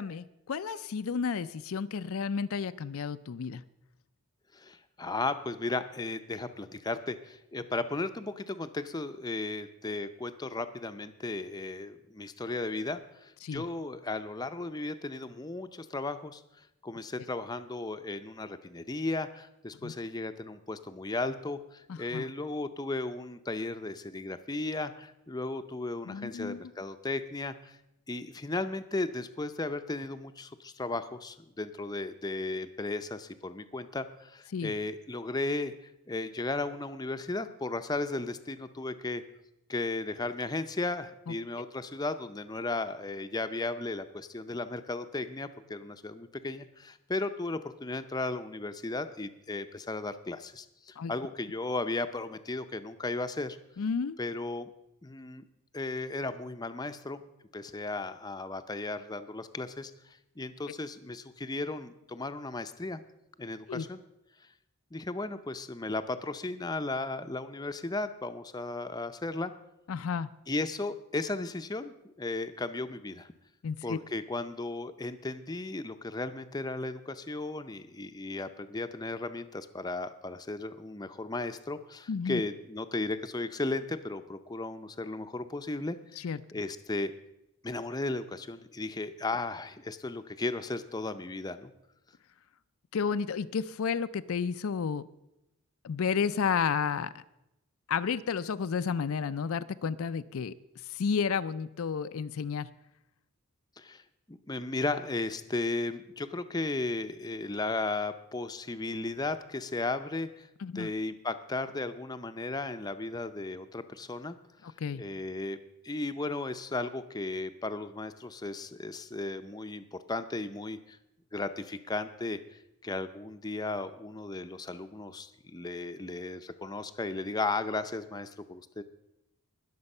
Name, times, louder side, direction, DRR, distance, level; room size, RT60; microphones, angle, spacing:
voice 1, 0.0-3.6 13.4-13.6 19.8-19.9 21.9-22.2 26.1-26.6 34.5-34.7 51.0-51.1 53.8-54.2 63.7-63.9 69.9-70.3 73.6-74.0 82.1-82.4 86.2-86.4 92.9-95.0 95.8-97.2 97.9-100.5 100.9-102.7 110.6-110.9 114.6-115.0, left 6 dB, 70° left, 12 dB, 0.4 m, -32 dB
voice 2, 4.5-16.4 16.8-27.8 28.1-39.2 39.7-53.6 54.2-54.7 55.0-55.4 55.7-57.2 57.5-63.0 63.4-64.0 64.9-69.5 70.5-73.3 73.8-86.2 86.5-87.1 87.6-91.7 103.8-104.0 104.3-110.5 110.7-114.4 114.9-115.6 115.8-121.0 121.3-128.8, left 2 dB, 20° left, 9 dB, 0.5 m, -35 dB
20.0 x 6.9 x 5.4 m, 0.87 s
head